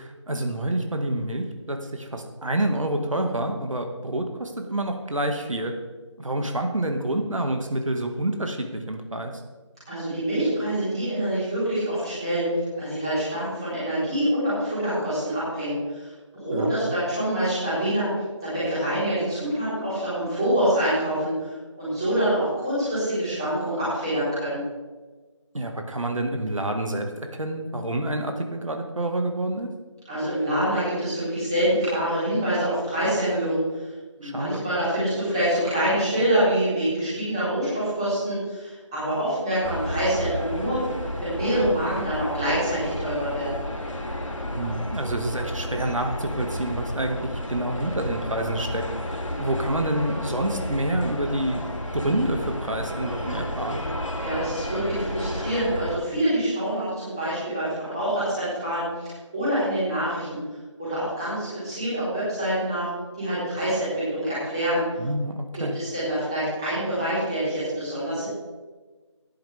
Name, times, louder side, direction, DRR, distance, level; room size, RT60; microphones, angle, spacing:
voice 1, 0.0-5.7 6.2-9.3 16.5-16.9 25.5-29.7 34.2-34.6 44.5-51.6 51.9-53.8 65.0-65.8, right 1 dB, 85° right, 4 dB, 1.8 m, -28 dB
voice 2, 9.9-12.4 12.8-18.1 18.4-24.6 30.1-33.9 34.2-40.8 41.2-43.6 54.2-60.4 60.8-62.9 63.1-64.8 65.5-68.3, right 1 dB, 10° right, -12 dB, 4.0 m, -26 dB
Ambient People Noise Large, 39.6-55.9, left 1 dB, 85° left, 2.7 m, -32 dB
16.5 x 10.5 x 3.5 m, 1.3 s
figure-of-eight pair, 180°, 16 cm